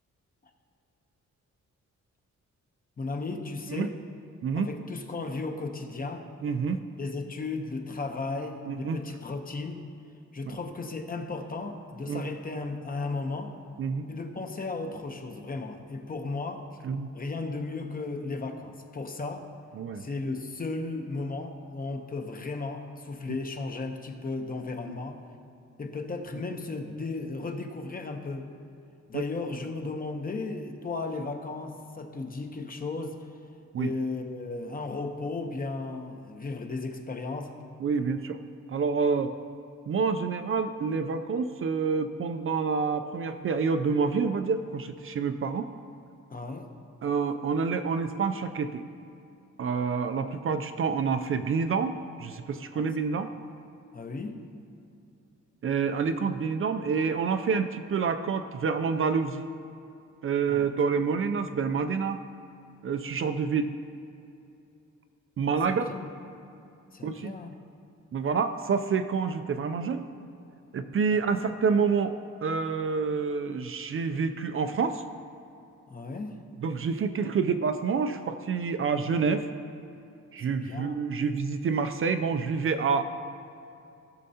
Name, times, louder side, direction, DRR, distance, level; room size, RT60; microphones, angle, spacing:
voice 1, 3.0-3.9 4.5-6.3 7.0-9.8 10.3-13.6 14.1-16.6 17.1-19.5 20.0-25.2 25.8-28.4 29.1-33.2 33.8-37.5 46.3-46.7 52.7-52.9 53.9-54.4 60.5-60.7 65.7-66.1 66.9-67.5 71.1-71.2 75.9-76.4 80.7-81.0, left 3 dB, 30° left, 4 dB, 0.8 m, -35 dB
voice 2, 6.4-6.8 8.7-9.0 12.1-12.3 13.8-14.1 16.8-17.1 19.8-20.0 24.9-25.0 29.1-29.2 33.7-33.9 37.8-38.4 38.7-39.3 39.9-45.7 47.0-48.8 49.6-53.3 55.6-59.5 60.2-62.2 62.8-63.7 65.4-65.9 67.0-67.3 68.1-70.1 70.7-72.1 72.4-75.0 76.6-79.5 80.3-83.0, right 5 dB, 45° right, 8 dB, 0.4 m, -28 dB
17.0 x 6.5 x 2.8 m, 2.7 s
wide cardioid pair, 145°, 30 cm